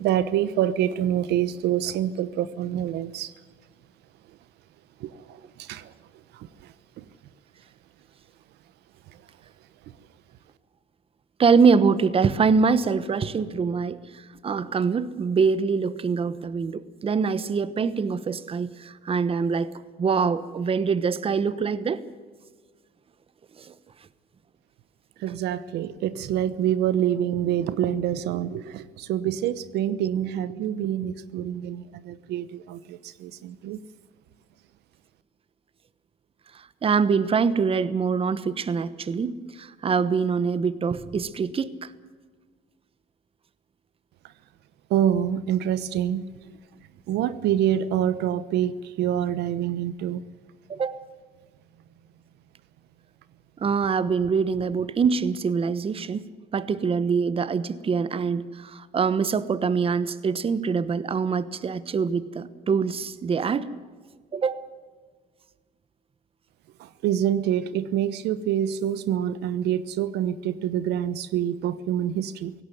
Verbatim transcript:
that we forget to notice those simple, profound moments. Tell me about it. I find myself rushing through my uh, commute, barely looking out the window. Then I see a painting of a sky, and I'm like, wow, when did the sky look like that? Exactly. It's like we were living with blenders on. So, besides painting, have you been exploring any other creative outlets recently? I've been trying to read more non-fiction actually. I've been on a bit of history kick. Oh, interesting. What period or topic you are diving into? Uh, I've been reading about ancient civilization, particularly the Egyptian and uh, Mesopotamians. It's incredible how much they achieved with the tools they had. Isn't it? It makes you feel so small and yet so connected to the grand sweep of human history.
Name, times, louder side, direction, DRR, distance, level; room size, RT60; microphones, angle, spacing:
voice 1, 0.0-3.3 5.0-5.1 5.6-5.9 25.2-33.8 44.9-46.2 47.1-50.2 67.0-72.5, right 10 dB, 80° right, 15 dB, 1.0 m, -26 dB
voice 2, 11.4-19.7 20.0-22.0 23.6-23.7 36.5-41.9 50.7-51.0 53.6-56.2 56.5-63.7 64.3-64.7, right 5 dB, 35° right, 16 dB, 1.1 m, -24 dB
17.5 x 17.0 x 9.3 m, 1.5 s
cardioid pair, 110°, 17 cm